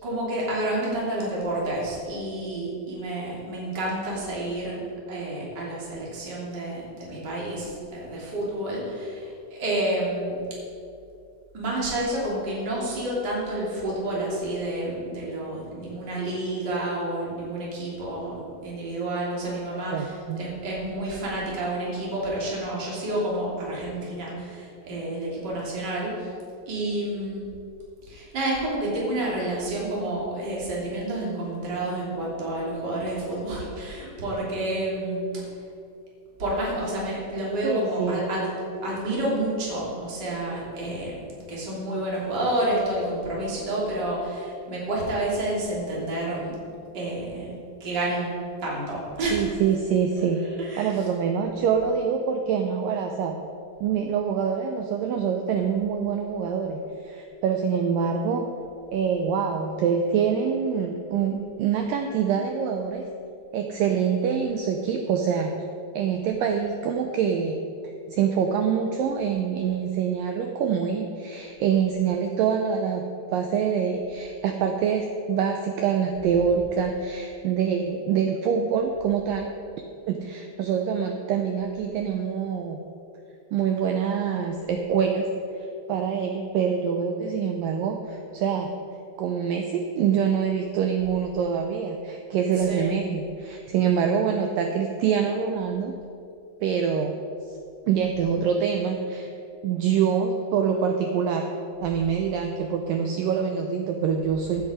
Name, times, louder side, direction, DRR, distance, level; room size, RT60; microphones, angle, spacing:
voice 1, 0.0-4.8 5.1-10.4 11.5-26.3 26.7-27.4 28.1-35.2 36.4-38.5 38.8-46.6 46.9-47.5 47.8-49.6 50.6-51.0 92.6-93.0, right 1 dB, 30° right, -5 dB, 3.0 m, -29 dB
voice 2, 19.9-20.5 37.6-38.2 49.3-53.4 53.8-58.6 58.9-63.1 63.5-65.6 65.9-67.6 68.1-73.1 73.3-79.5 80.1-82.8 83.5-85.3 85.6-88.7 89.2-96.0 96.6-97.2 97.9-99.3 99.6-101.5 101.8-104.6, right 7 dB, 85° right, 4 dB, 1.9 m, -25 dB
15.0 x 8.2 x 5.0 m, 2.6 s
omnidirectional pair, 4.8 m